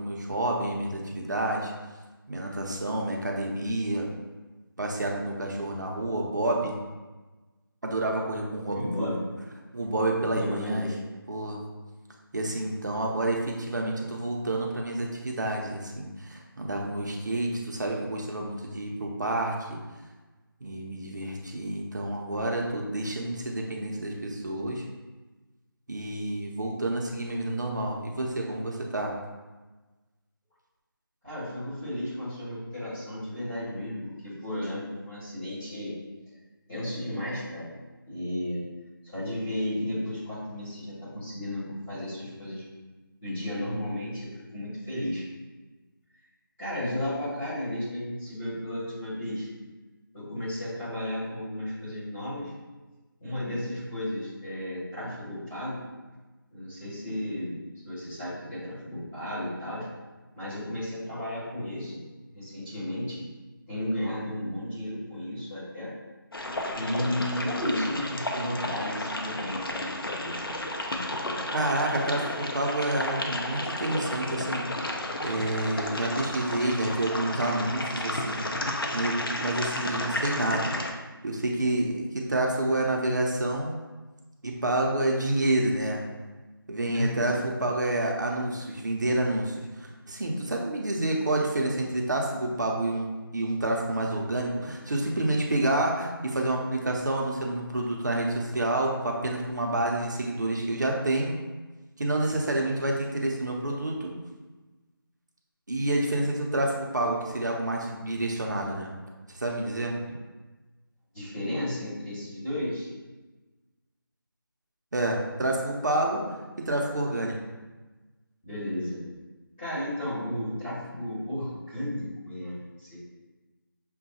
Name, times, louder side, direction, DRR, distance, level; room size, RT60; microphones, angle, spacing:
voice 1, 0.0-1.7 2.3-4.1 4.8-6.7 7.8-9.1 9.7-10.9 11.3-11.6 12.3-19.8 20.6-24.8 25.9-29.1 71.5-74.7 75.2-78.4 78.9-80.8 81.2-83.8 84.4-86.0 86.7-93.1 93.3-101.4 102.0-104.1 105.7-108.9 109.3-110.0 114.9-117.4, right 1 dB, 50° right, 0 dB, 0.6 m, -29 dB
voice 2, 8.7-9.2 10.2-11.0 31.2-35.9 36.7-37.7 38.0-38.6 39.0-42.6 43.2-45.2 46.6-49.5 50.1-52.5 53.2-55.8 56.5-57.6 57.8-59.9 60.3-62.0 62.3-63.2 63.7-65.9 66.7-69.6 70.1-70.5 86.9-87.4 111.1-112.9 116.2-116.3 118.4-119.0 119.6-123.0, left 1 dB, 5° left, -16 dB, 0.6 m, -33 dB
sound 1, 66.3-80.9, left 1 dB, 75° left, 0.6 m, -32 dB
6.2 x 2.2 x 2.7 m, 1.2 s
figure-of-eight pair, 170°, 12 cm